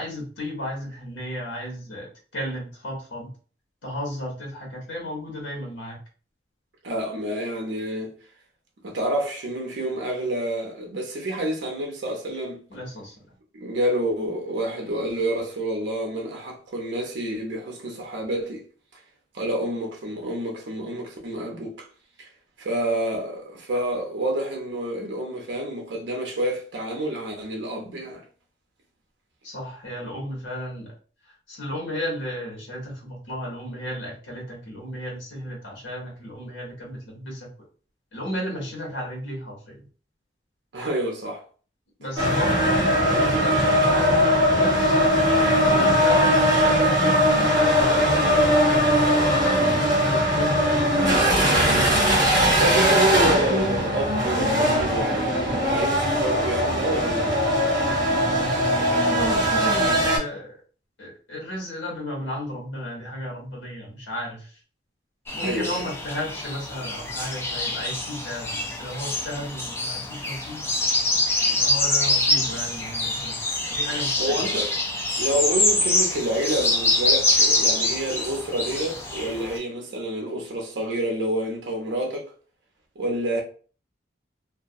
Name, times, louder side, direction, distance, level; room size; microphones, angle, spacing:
voice 1, 0.0-3.3 3.8-6.0 12.7-13.1 29.4-30.9 31.2-37.5 38.1-39.9 42.0-44.9 45.3-49.4 50.1-51.4 58.7-60.6 61.0-64.6 65.3-70.6 71.4-73.4 73.7-74.6, equal, 85° left, 0.9 m, -34 dB
voice 2, 6.8-8.1 8.8-12.6 13.5-18.6 19.3-21.9 22.2-22.3 22.6-28.2 40.7-41.4 52.6-57.5 65.4-65.8 74.2-74.7 75.2-82.3 83.0-83.4, right 1 dB, 65° right, 0.5 m, -28 dB
sound 1, 42.2-60.2, equal, 20° right, 0.8 m, -20 dB
sound 2, 65.3-79.6, left 2 dB, 15° left, 0.4 m, -25 dB
2.3 x 2.1 x 2.6 m
head